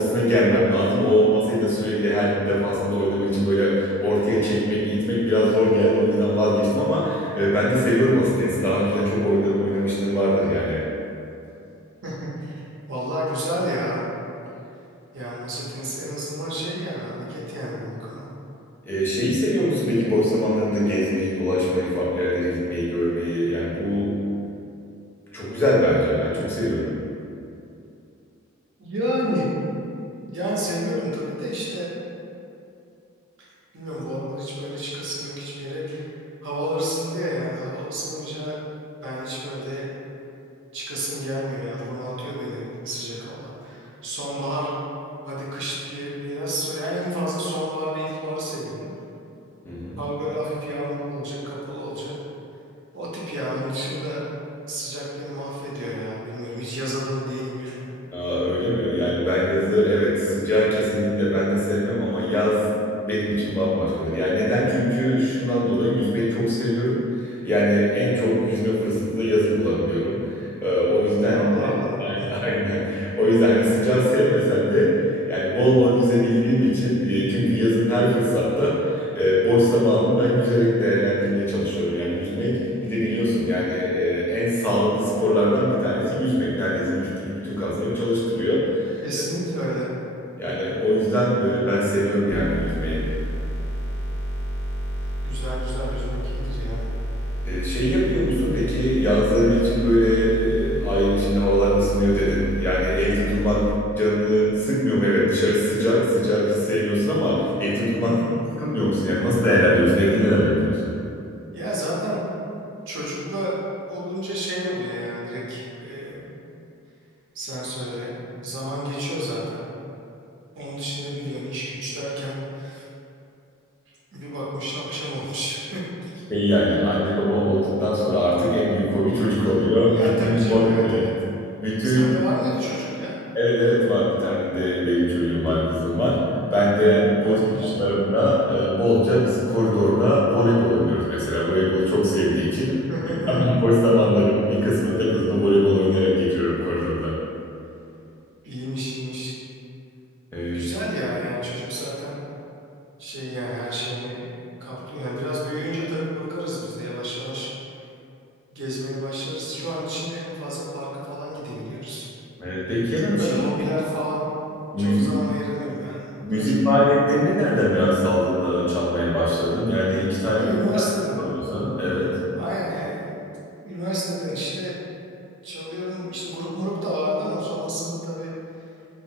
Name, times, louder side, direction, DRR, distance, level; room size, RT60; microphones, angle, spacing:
voice 1, 0.0-10.8 18.9-24.2 25.3-26.9 49.6-50.0 58.1-62.7 63.0-71.7 72.0-89.2 90.4-93.0 97.4-103.6 103.9-108.1 108.6-110.9 126.3-131.0 131.6-132.1 133.3-142.7 143.3-147.1 150.3-150.6 162.4-163.3 164.7-165.1 166.2-170.5 170.8-170.9 171.2-172.2, equal, 10° left, -8 dB, 0.5 m, -21 dB
voice 2, 12.0-12.6 12.9-14.0 15.1-18.3 28.8-29.5 30.2-31.9 33.4-33.5 33.7-36.1 36.4-38.6 39.0-39.9 40.7-44.7 45.2-48.9 50.0-52.1 52.9-54.2 54.7-57.9 71.2-72.3 89.0-89.9 95.2-96.8 108.0-108.4 111.5-112.2 112.9-113.5 113.9-116.3 117.3-119.6 120.5-122.8 124.1-126.2 129.9-131.1 131.8-133.2 137.2-137.8 142.7-143.5 148.4-149.3 150.5-152.2 153.0-157.5 158.5-162.1 163.1-164.3 164.8-166.5 170.3-171.2 172.3-173.3 173.6-174.8 175.4-178.3, equal, 60° right, -6 dB, 0.6 m, -30 dB
sound 1, 92.3-103.7, equal, 85° left, 0.5 m, -29 dB
2.6 x 2.3 x 2.7 m, 2.6 s
head